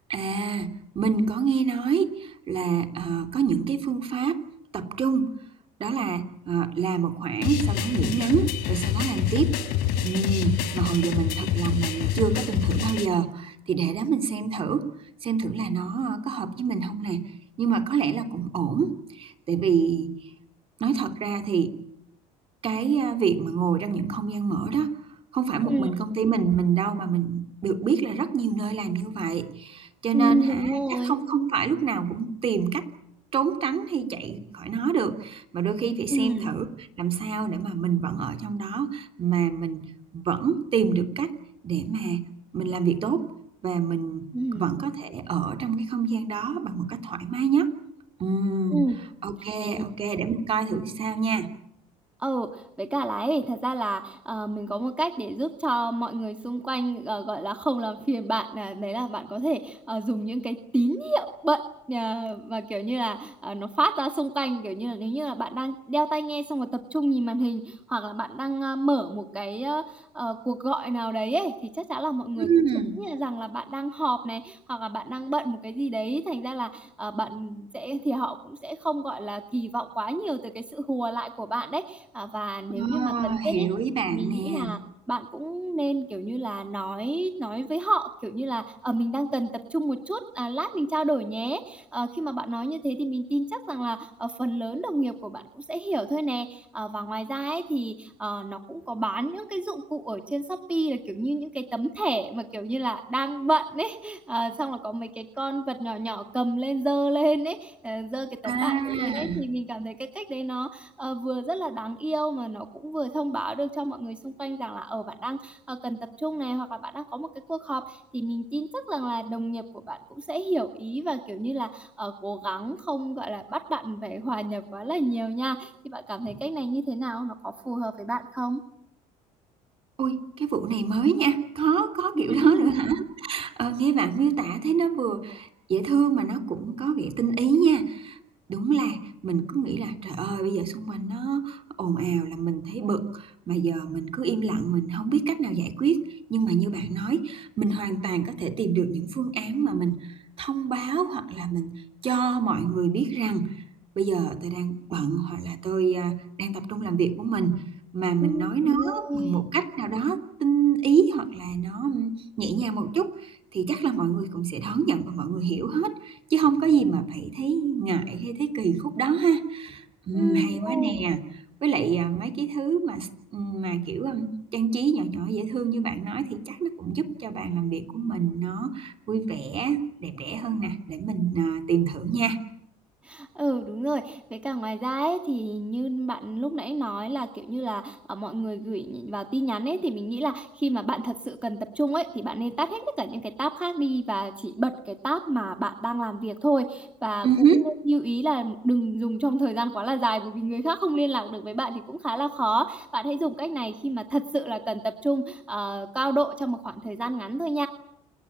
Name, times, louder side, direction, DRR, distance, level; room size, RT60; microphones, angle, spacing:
voice 1, 0.1-4.4 4.7-5.3 5.8-9.6 10.0-14.9 15.2-17.3 17.6-20.1 20.8-21.7 22.6-25.0 25.3-32.9 33.3-36.6 37.0-39.8 40.1-41.3 41.6-42.3 42.5-43.3 43.6-44.3 44.5-47.7 48.2-48.9 49.2-51.5 72.4-73.0 82.7-84.8 108.4-109.5 130.0-138.2 138.5-146.0 146.3-150.1 150.4-151.7 152.0-153.6 154.0-157.6 157.9-162.1 162.4-171.3 171.6-182.4 197.2-197.6, right 6 dB, 35° right, 6 dB, 3.2 m, -26 dB
sound 1, 7.4-13.1, left 10 dB, 80° left, 3.3 m, -26 dB
voice 2, 30.1-31.1 36.1-36.5 44.3-44.7 48.7-49.0 49.4-49.8 52.2-61.6 61.9-72.7 73.0-83.7 84.1-84.8 85.1-128.6 132.1-132.8 158.2-159.4 170.2-171.0 183.0-197.3 197.6-207.7, right 2 dB, 10° right, 5 dB, 2.1 m, -29 dB
29.0 x 19.5 x 8.7 m, 0.75 s
cardioid pair, 125°, 15 cm